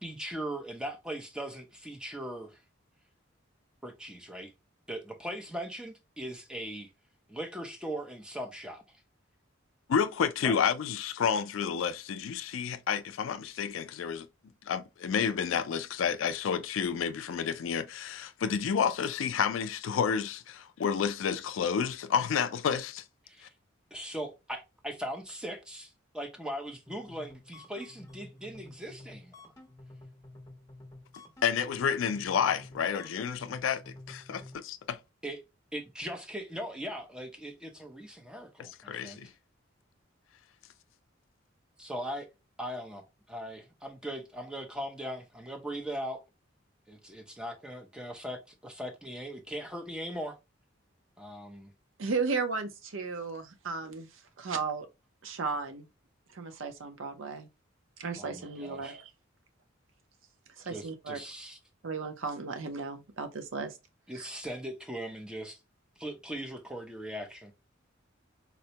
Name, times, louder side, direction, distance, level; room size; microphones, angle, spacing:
voice 1, 0.0-2.6 3.8-4.5 4.9-6.9 7.3-8.8 10.4-10.5 23.3-23.5 23.9-29.4 35.2-35.4 35.7-39.3 41.8-42.3 42.6-46.2 46.9-50.4 51.2-51.7 58.2-59.0 60.7-61.6 64.1-65.6 66.0-67.5, equal, 5° right, 0.6 m, -39 dB
voice 2, 9.9-14.3 14.6-23.0 31.4-35.0 38.6-39.3, left 7 dB, 85° left, 0.4 m, -30 dB
sound 1, 26.9-34.6, left 2 dB, 20° left, 1.0 m, -50 dB
voice 3, 52.0-54.9 55.2-55.9 56.3-57.5 58.0-59.1 60.6-61.2 61.8-63.8 64.1-64.3, right 4 dB, 85° right, 0.6 m, -35 dB
4.1 x 2.1 x 2.8 m
head